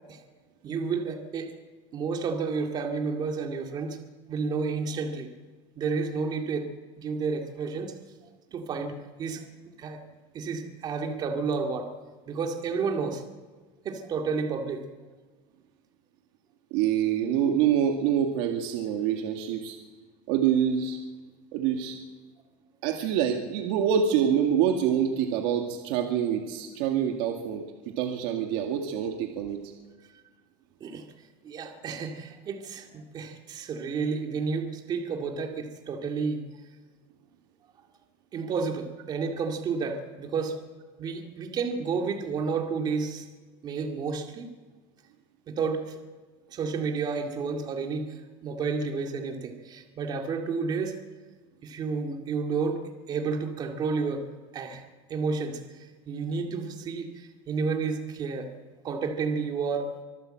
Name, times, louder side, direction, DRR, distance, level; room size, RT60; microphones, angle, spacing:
voice 1, 0.6-1.5 1.9-4.0 4.3-5.3 5.8-6.7 7.0-8.0 8.5-9.5 9.8-10.0 10.3-11.9 12.3-13.2 13.8-14.9 30.8-31.1 31.4-36.4 38.3-40.6 41.0-43.3 43.6-44.5 45.5-46.0 46.5-51.0 51.6-54.3 54.5-58.5 58.8-60.0, right 5 dB, 30° right, 4 dB, 2.2 m, -31 dB
voice 2, 16.7-19.8 20.3-21.0 21.5-22.0 22.8-27.6 28.0-29.6, right 9 dB, 65° right, 3 dB, 2.1 m, -26 dB
24.5 x 13.5 x 7.8 m, 1.4 s
cardioid pair, 160°, 14 cm